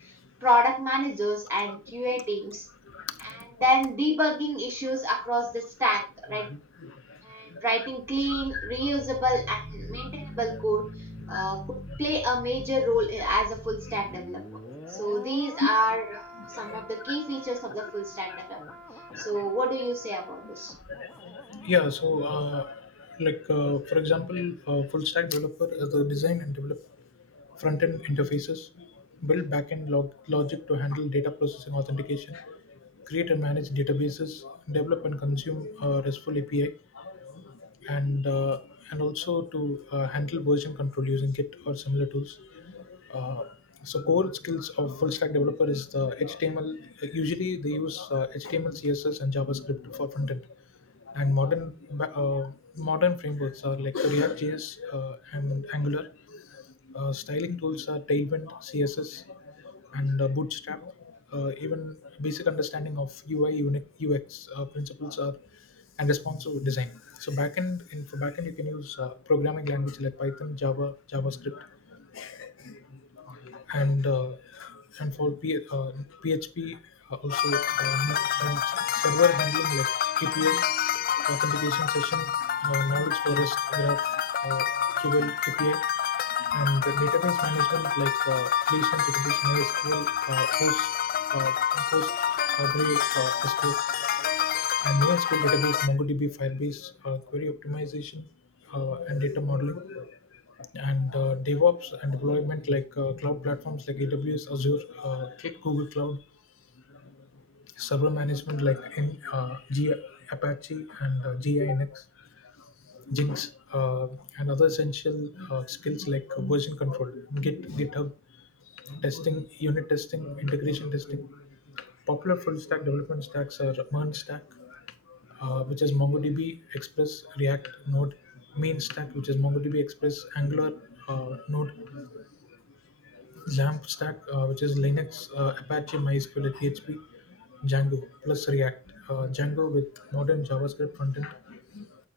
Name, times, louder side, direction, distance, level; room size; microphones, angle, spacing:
voice 1, 0.4-2.6 3.2-6.5 7.2-10.8 11.3-14.4 14.9-18.6 19.2-20.7, equal, 15° right, 2.9 m, -28 dB
voice 2, 6.5-6.9 7.5-7.7 8.3-8.7 10.0-10.1 10.5-10.6 11.3-11.5 15.6-15.9 16.5-16.8 17.1-17.2 17.8-17.9 18.3-18.4 19.1-19.5 20.9-22.7 23.1-26.8 27.6-28.7 29.2-32.6 33.1-36.7 37.0-37.1 37.8-38.6 38.9-42.3 42.7-42.8 43.1-43.5 43.8-50.4 51.1-56.1 56.9-59.2 59.9-60.9 61.3-61.9 62.2-65.3 66.0-66.9 67.2-71.7 72.1-72.5 73.2-73.3 73.5-74.7 75.0-76.8 77.2-78.6 78.9-79.9 80.2-80.6 81.1-82.3 82.6-84.0 84.4-85.8 86.5-90.9 91.3-93.8 94.8-98.3 98.7-100.1 100.7-106.2 107.8-110.0 110.3-111.9 113.1-114.1 114.4-118.1 118.9-121.3 122.1-124.4 125.4-128.1 128.5-130.8 131.1-132.1 133.4-137.0 137.6-138.7 139.1-139.8 140.1-141.8, left 3 dB, 85° left, 0.8 m, -28 dB
sound 1, 7.8-22.8 23.1-23.2, equal, 10° left, 1.2 m, -44 dB
sound 2, 77.3-95.9, left 9 dB, 45° left, 0.3 m, -27 dB
8.9 x 8.0 x 2.8 m
head